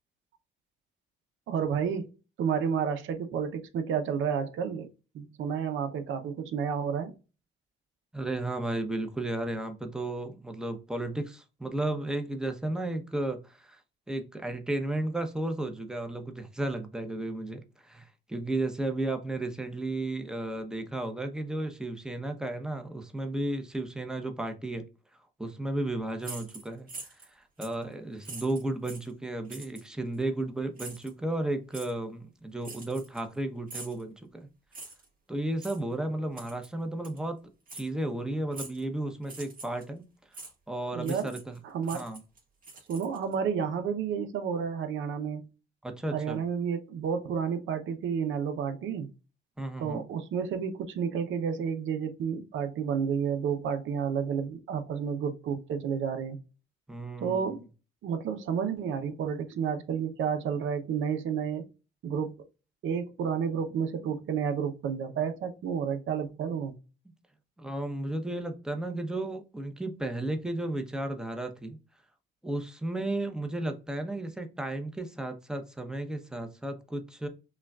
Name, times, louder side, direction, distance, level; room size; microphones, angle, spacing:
voice 1, 1.5-2.1 2.4-4.9 5.1-7.1 40.9-41.3 41.6-42.1 42.9-45.5 46.1-49.1 49.8-56.4 57.2-57.6 58.0-61.7 62.0-62.4 62.8-66.7, right 7 dB, 75° right, 0.7 m, -31 dB
voice 2, 8.1-13.8 14.1-24.8 25.4-34.5 35.3-37.4 37.7-40.0 40.7-41.6 41.9-42.2 45.8-46.4 49.6-50.0 56.9-57.6 67.6-71.8 72.4-77.3, right 2 dB, 5° right, 0.8 m, -33 dB
sound 1, 26.2-27.3 27.6-27.8 28.2-29.1 29.5-29.9 30.8-31.1 31.7-31.9 32.6-33.3 33.7-34.0 34.7-35.1 35.6-35.8 36.4-36.7 37.0-37.2 37.7-37.9 38.5-38.8 39.2-39.8 40.3-40.5 41.0-41.6 41.8-43.3, right 3 dB, 45° right, 1.5 m, -44 dB
5.6 x 2.4 x 2.3 m
cardioid pair, 90°, 20 cm